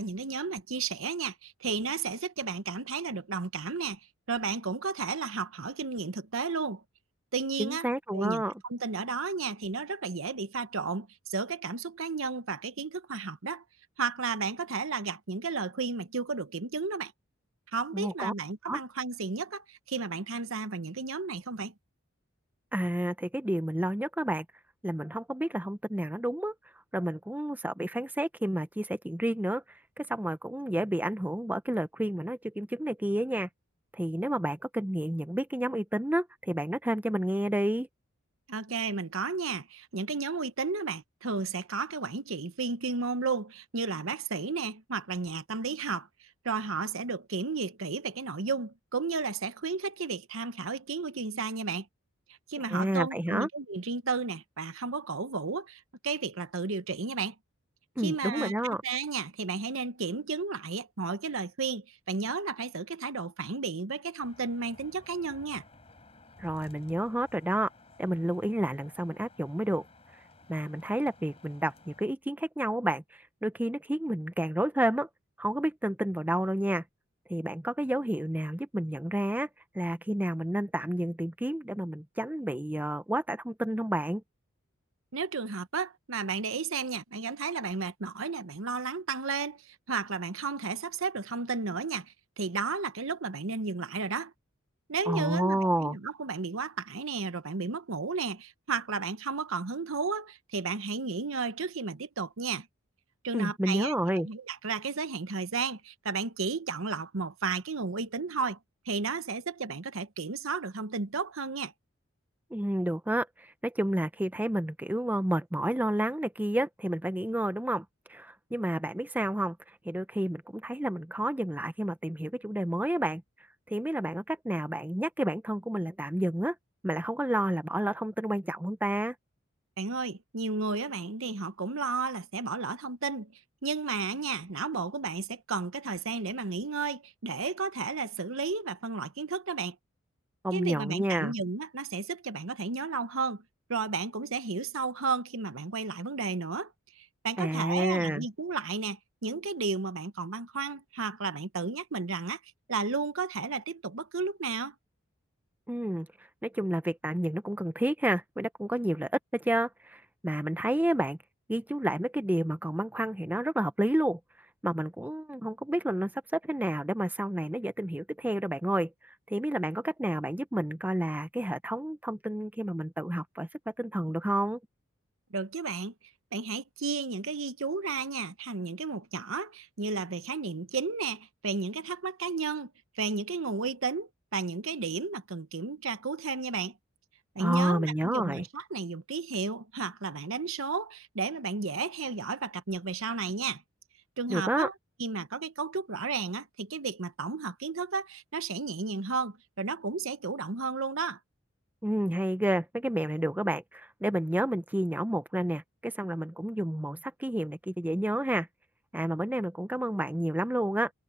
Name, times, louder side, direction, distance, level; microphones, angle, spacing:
voice 1, 0.0-4.0 4.3-6.8 7.3-7.9 8.1-8.4 8.7-13.6 14.0-17.1 17.7-21.7 38.5-46.1 46.4-51.9 52.5-57.3 58.0-65.6 85.1-94.3 94.9-102.7 103.2-104.0 104.2-108.6 108.9-111.7 129.8-133.3 133.6-139.8 140.5-143.4 143.7-152.4 152.7-154.7 175.3-175.9 176.3-186.7 187.3-193.6 194.2-194.7 195.0-201.2, right 4 dB, 75° right, 0.9 m, -33 dB
voice 2, 7.6-8.5 17.9-18.3 18.7-18.8 22.7-24.5 24.8-26.5 26.9-33.5 33.9-37.9 52.7-53.5 58.0-58.8 66.4-67.7 68.0-69.8 70.5-75.1 75.4-76.8 77.3-79.5 79.7-84.2 95.1-96.0 103.3-104.3 112.5-119.6 119.8-123.2 123.7-126.6 126.8-129.2 140.4-141.3 147.4-148.3 155.7-156.1 156.4-161.2 161.5-164.2 164.6-173.5 173.8-174.6 187.4-188.4 194.3-194.7 201.8-208.5 208.9-210.9, right 1 dB, 10° right, 0.6 m, -30 dB
sound 1, 64.2-72.1, left 2 dB, 30° left, 5.3 m, -56 dB
head